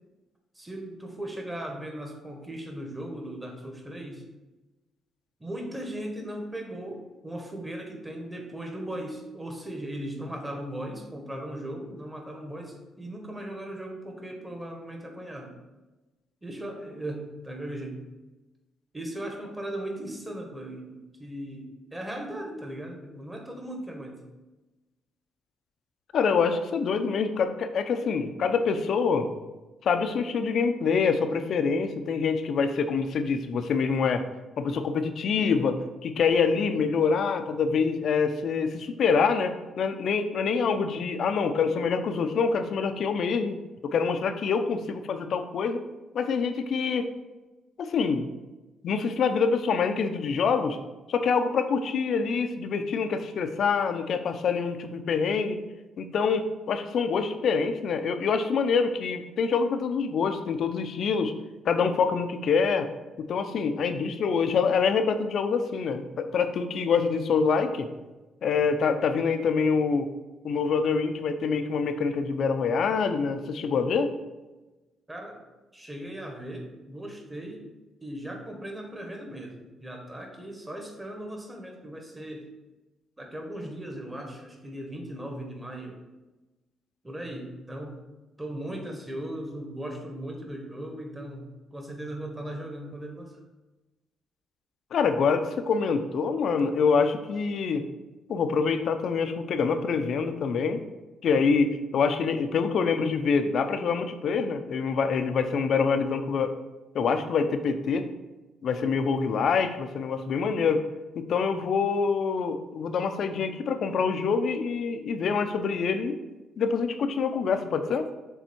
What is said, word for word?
Se tu for chegar a ver nas conquistas do jogo, do Dark Souls três, muita gente não pegou uma fogueira que tem depois do boss. Ou seja, eles não matavam o boss, compraram o jogo, não matavam o boss e nunca mais jogaram o jogo porque provavelmente apanharam. Isso, é, tá gaguejando. Isso eu acho uma parada muito insana, pô, que é a realidade, tá ligado? Não é todo mundo que aguenta. Cara, eu acho que isso é doido mesmo. Ca- É que assim, cada pessoa sabe o seu estilo de gameplay, a sua preferência. Tem gente que vai ser, como você disse, você mesmo é uma pessoa competitiva, que quer ir ali, melhorar, cada vez é, se, se superar, né? Não é nem, não é nem algo de, ah, não, quero ser melhor que os outros. Não, eu quero ser melhor que eu mesmo. Eu quero mostrar que eu consigo fazer tal coisa. Mas tem gente que, assim, não sei se na vida pessoal, mas em quesito de jogos, só quer algo pra curtir ali, se divertir, não quer se estressar, não quer passar nenhum tipo de perrengue. Então, eu acho que são gostos diferentes, né? Eu, eu acho isso maneiro, que tem jogos para todos os gostos, tem todos os estilos, cada um foca no que quer. Então, assim, a indústria hoje, ela, ela é repleta de jogos assim, né? Para tu que gosta de Souls-like, é, tá, tá vindo aí também o, o novo Elden Ring, que vai ter meio que uma mecânica de Battle Royale, né? Você chegou a ver? Cara, cheguei a ver, gostei e já comprei na pré-venda mesmo. Já tá aqui só esperando o lançamento, que vai ser daqui a alguns dias, eu acho. Acho que dia vinte e nove de maio, por aí. Então, tô muito ansioso, gosto muito do jogo, então com certeza vou estar lá jogando quando ele lançar. Cara, agora que você comentou, mano, eu acho que pô, vou aproveitar também, acho que vou pegar na pré-venda também, que aí eu acho que ele, pelo que eu lembro de ver, dá pra jogar multiplayer, né? Ele, não vai, ele vai ser um Battle Royalezão que vai- eu acho que vai ter P T, vai ser meio roguelike, vai ser um negócio bem maneiro. Então eu vou, vou dar uma saidinha aqui pra comprar o jogo e, e ver mais sobre ele. E depois a gente continua a conversa, pode ser?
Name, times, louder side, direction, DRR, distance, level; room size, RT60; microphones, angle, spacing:
voice 1, 0.5-4.2 5.4-15.5 16.4-18.0 18.9-24.2 75.1-75.4 75.7-77.7 78.0-82.5 83.2-86.0 87.0-88.0 88.4-93.4, right 1 dB, 15° right, 1 dB, 1.4 m, -38 dB
voice 2, 26.1-29.3 29.8-34.3 34.6-43.6 43.8-45.8 46.1-47.1 47.8-48.3 48.8-50.8 51.1-55.6 56.0-61.3 61.6-62.9 63.2-67.9 68.4-70.1 70.4-74.1 94.9-97.8 98.3-100.8 101.2-106.5 106.9-108.1 108.6-110.8 111.1-116.2 116.6-118.1, left 5 dB, 65° left, 8 dB, 0.6 m, -26 dB
6.9 x 3.6 x 4.5 m, 1.1 s
cardioid pair, 90°, 0 cm